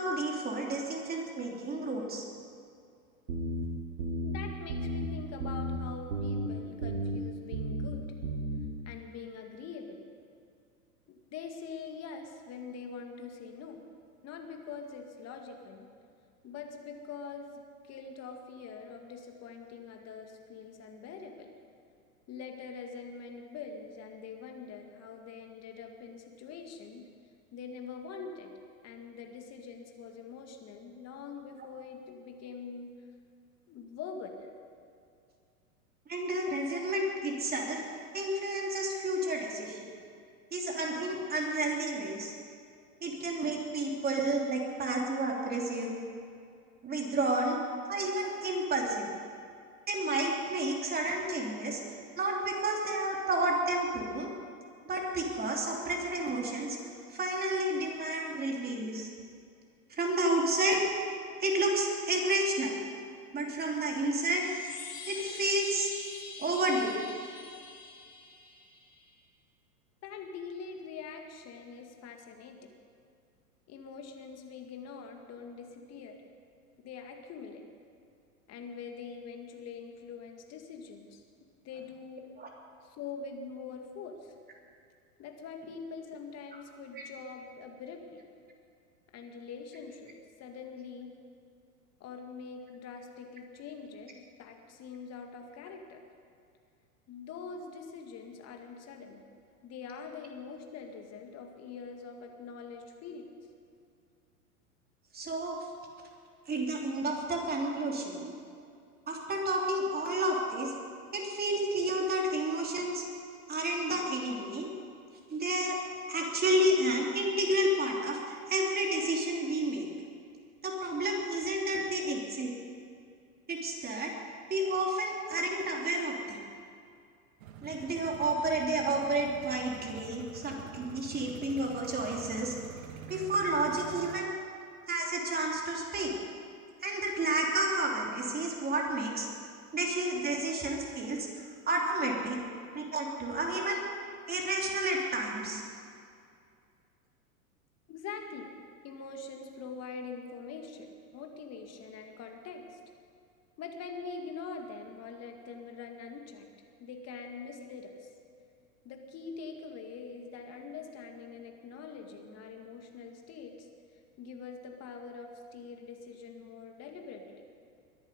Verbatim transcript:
Default decision making rules. That makes me think about how people confuse being good and being agreeable. They say yes when they want to say no, not because it's logical, but because guilt or fear of disappointing others feels unbearable. Later, resentment builds and they wonder how they ended up in situation they never wanted, and the decisions was emotional long before it became verbal. And uh, resentment itself influences future decisions is un- in unhealthy ways. It can make people like passive aggressive, withdrawn, or even impulsive. They might make sudden changes not because they have taught them to, but because suppressed emotions finally demand release. From the outside, it looks irrational, but from the inside, it feels overdue. That delayed reaction is fascinating. Emotions we ignore don't disappear, they accumulate, and where they eventually influence decisions, they do so with more force. That's why people sometimes quit jobs abruptly and relationships suddenly or make drastic changes that seems out of character. Those decisions aren't sudden. They are the emotional result of years of acknowledged feelings. So, at the end of the conclusion, after talking all of this, it feels clear that emotions aren't the enemy, they're actually an integral part of every decision we make. The problem isn't that they exist, it's that we often aren't aware of them. Like they operate, they operate quietly, subtly shaping our choices before logic even has a chance to speak. And that lack of awareness is what makes deci- decisions feels automatic, reactive, or even irrational at times. Exactly. Emotions provide information, motivation, and context. But when we ignore them or let them run unchecked, they can mislead us. The key takeaway is that understanding and acknowledging our emotional states give us the power of steer decision more deliberately.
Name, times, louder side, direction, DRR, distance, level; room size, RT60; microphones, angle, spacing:
voice 1, 0.0-2.2 36.1-37.8 38.1-39.9 40.5-42.3 43.0-46.0 46.8-47.6 47.9-49.1 49.9-51.8 52.2-54.3 54.8-56.8 57.1-59.1 59.9-60.8 61.4-62.8 63.3-64.5 65.1-65.9 66.4-67.0 82.4-82.5 87.0-87.1 105.1-105.6 106.5-108.3 109.1-110.7 111.1-113.0 113.5-114.7 115.3-115.8 116.1-119.9 120.6-122.5 123.5-124.1 124.5-126.4 127.6-132.5 133.1-134.3 134.9-136.1 136.8-139.3 139.7-141.3 141.7-142.4 142.7-143.9 144.3-145.6, right 1 dB, 20° right, 0 dB, 3.2 m, -31 dB
sound 1, 3.3-3.6 4.0-4.4 4.7-5.1 5.4-5.8 6.1-6.5 6.8-7.2 7.5-7.9 8.2-8.6, right 1 dB, 85° right, 2.4 m, -33 dB
voice 2, 4.2-8.0 8.9-10.0 11.1-13.8 14.2-15.9 16.4-21.5 22.3-27.0 27.5-28.5 28.8-32.9 33.7-34.5 45.6-45.7 58.1-58.3 70.0-72.7 73.7-76.2 76.8-77.6 78.5-81.2 81.6-82.3 82.8-84.3 85.2-88.3 89.1-90.1 90.4-91.1 92.0-96.0 97.1-99.2 99.6-103.3 111.1-111.2 147.9-148.5 148.8-152.8 153.6-156.5 156.8-158.1 158.8-163.7 164.2-167.5, left 5 dB, 35° left, 4 dB, 2.2 m, -44 dB
sound 2, 64.1-69.1, left 5 dB, 85° left, 1.7 m, -46 dB
sound 3, 127.4-134.2, right 9 dB, 60° right, 1.3 m, -47 dB
22.5 x 10.5 x 5.4 m, 2.4 s
hypercardioid pair, 100°, 46 cm